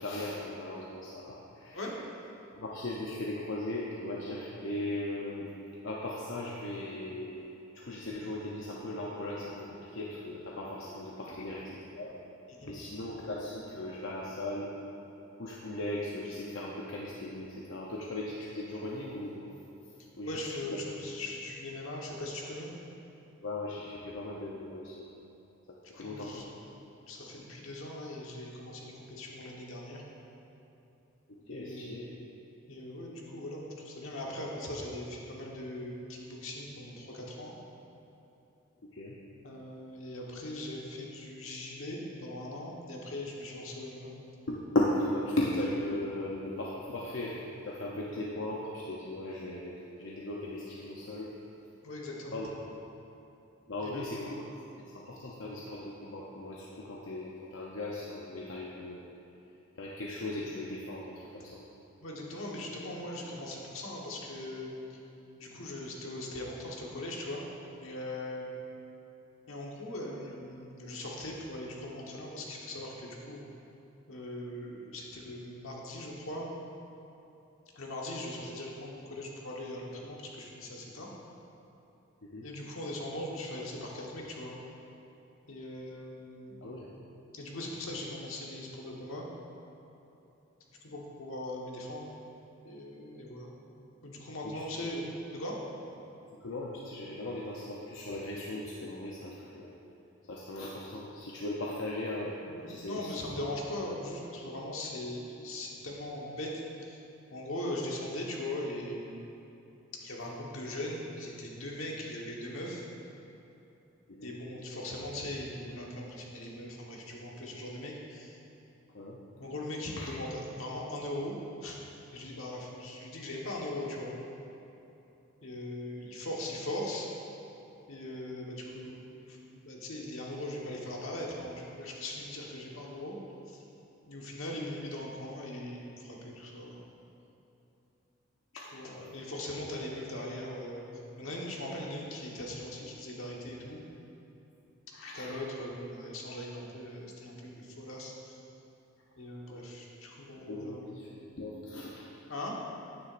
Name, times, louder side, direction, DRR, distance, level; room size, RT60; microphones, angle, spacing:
voice 1, 0.0-1.9 2.5-5.5 5.8-7.5 7.7-12.1 12.6-14.7 15.4-19.5 20.2-20.8 23.4-25.0 26.0-26.4 31.3-32.1 38.9-39.1 44.5-47.4 47.6-49.7 50.0-51.3 52.3-52.5 53.7-54.4 54.9-59.0 59.7-61.6 82.2-82.5 86.6-86.9 94.4-94.9 96.4-99.8 100.3-102.4 102.7-103.5 114.1-114.3 118.9-119.2 120.0-120.1 138.6-139.1 144.9-145.4 149.5-149.7 150.5-152.1, left 1 dB, 65° left, -4 dB, 0.7 m, -37 dB
voice 2, 20.2-22.7 25.9-26.4 27.1-30.0 31.4-32.1 32.7-37.5 39.4-44.1 51.8-52.4 53.8-54.2 62.0-65.0 65.4-67.4 67.8-68.5 69.5-73.4 74.1-76.5 77.7-81.1 82.4-84.6 85.5-86.9 87.3-89.3 90.8-92.1 92.6-93.5 94.0-95.0 95.3-95.6 102.5-106.5 106.9-107.0 107.3-109.1 110.0-112.9 114.2-118.4 119.4-121.4 121.6-121.8 122.1-124.2 125.4-127.1 127.9-133.2 133.5-133.6 134.1-136.8 138.7-140.8 141.2-143.8 145.0-148.1 149.2-150.9 152.3-152.5, left 1 dB, 80° left, -2 dB, 1.4 m, -40 dB
9.7 x 9.4 x 2.6 m, 2.9 s
head